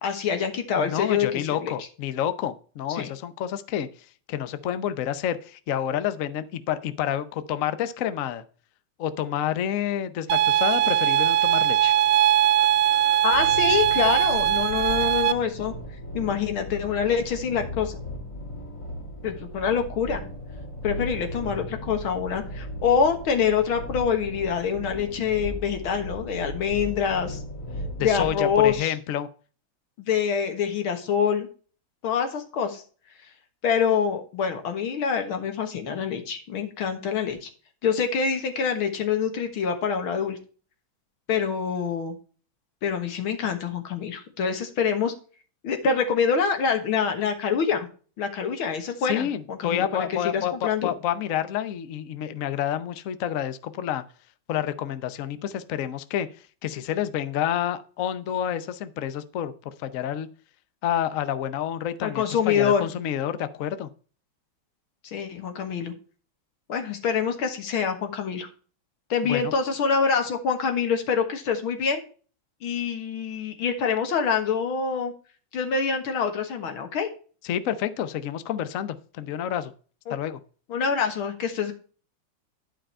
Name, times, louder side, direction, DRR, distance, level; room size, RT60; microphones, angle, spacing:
voice 1, 0.0-1.7 2.9-3.1 13.2-15.7 16.1-18.0 19.2-20.2 20.8-27.4 28.0-28.9 30.0-31.5 32.0-32.8 33.6-37.5 37.8-40.4 41.3-42.2 42.8-45.1 45.6-47.9 48.2-50.1 50.3-50.9 62.0-62.9 65.0-65.9 66.7-68.5 69.1-72.0 72.6-75.1 75.5-77.1 80.1-80.2 80.7-81.7, left 6 dB, 80° left, 6 dB, 2.2 m, -25 dB
voice 2, 0.7-3.9 4.3-8.4 9.0-11.9 28.0-29.3 49.0-54.0 54.5-56.3 56.6-60.3 60.8-63.9 69.2-69.5 77.4-79.7 80.1-80.4, left 10 dB, 65° left, 12 dB, 0.8 m, -29 dB
sound 1, 10.3-15.3, right 11 dB, 85° right, 1.4 m, -21 dB
sound 2, 13.3-28.8, equal, 45° left, 3.2 m, -37 dB
11.5 x 5.2 x 4.4 m, 0.39 s
omnidirectional pair, 2.2 m